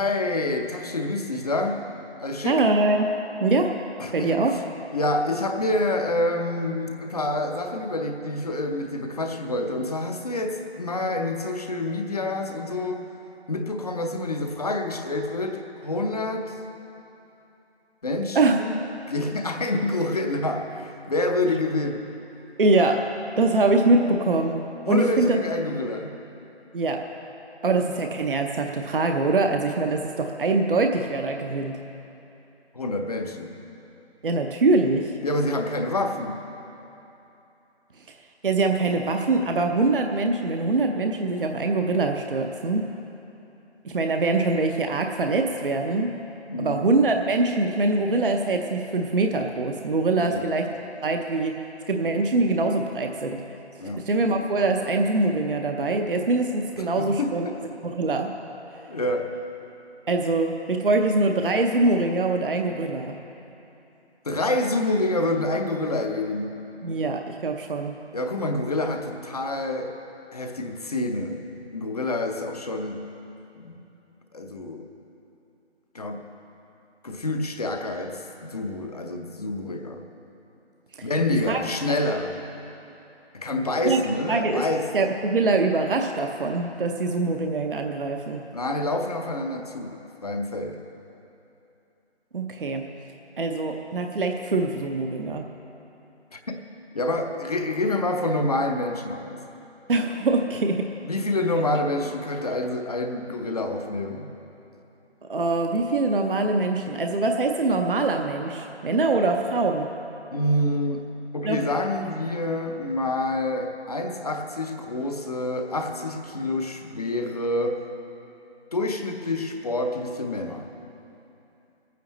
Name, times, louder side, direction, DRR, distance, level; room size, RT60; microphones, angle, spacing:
voice 1, 0.0-1.8 2.2-2.6 4.0-4.5 4.9-13.1 13.5-16.6 18.0-22.1 24.9-26.2 32.7-33.6 35.2-36.4 46.5-46.8 50.2-50.5 53.8-54.1 57.0-57.5 58.9-59.3 64.2-66.6 68.1-69.9 70.3-71.4 71.7-73.0 73.6-73.8 74.3-74.9 75.9-76.2 77.0-80.0 81.0-82.4 83.3-84.9 88.5-90.8 96.3-96.6 96.9-99.4 101.1-104.4 110.3-111.1 111.3-117.9 118.7-120.7, left 2 dB, 35° left, 5 dB, 0.7 m, -27 dB
voice 2, 2.4-3.1 3.4-3.8 4.1-4.6 18.3-18.6 22.6-23.1 23.4-24.6 24.9-25.4 26.7-27.0 27.6-31.8 34.2-35.1 38.1-38.2 38.4-42.8 43.8-46.1 46.6-50.7 51.0-53.4 54.0-57.5 57.8-58.3 60.1-63.2 66.8-67.9 81.0-81.1 81.5-81.6 83.8-84.0 84.3-84.6 84.9-88.4 92.3-92.8 93.4-95.5 99.9-100.9 101.7-101.8 105.2-109.9 111.4-111.6, right 3 dB, 55° right, 4 dB, 0.7 m, -23 dB
25.5 x 9.2 x 3.1 m, 3.0 s
figure-of-eight pair, 155°, 34 cm